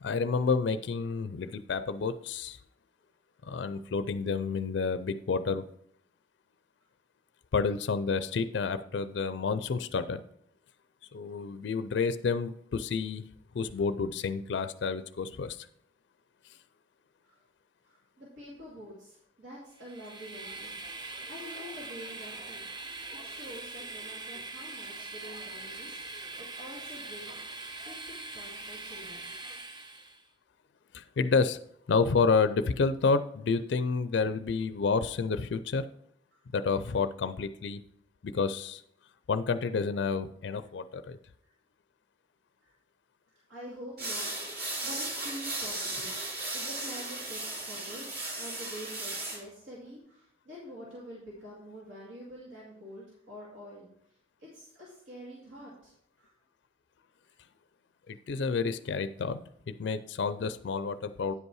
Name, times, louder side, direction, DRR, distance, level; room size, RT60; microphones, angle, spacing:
voice 1, 0.0-2.6 3.4-5.6 7.5-10.2 11.1-13.2 13.5-15.7 30.9-31.6 31.9-35.9 36.5-37.8 38.2-38.8 39.3-41.2 58.1-59.4 59.7-61.3, left 4 dB, 60° left, 12 dB, 0.4 m, -29 dB
voice 2, 17.8-22.6 23.1-27.5 27.8-29.3 36.3-36.4 41.4-41.5 42.6-42.7 43.3-53.9 54.4-55.9 56.2-56.3, equal, 85° right, -7 dB, 2.5 m, -47 dB
Train, 19.8-30.2, right 3 dB, 25° right, 0.6 m, -42 dB
sound 1, 44.0-49.4, right 2 dB, 55° right, 2.5 m, -36 dB
9.6 x 5.4 x 4.7 m, 0.70 s
head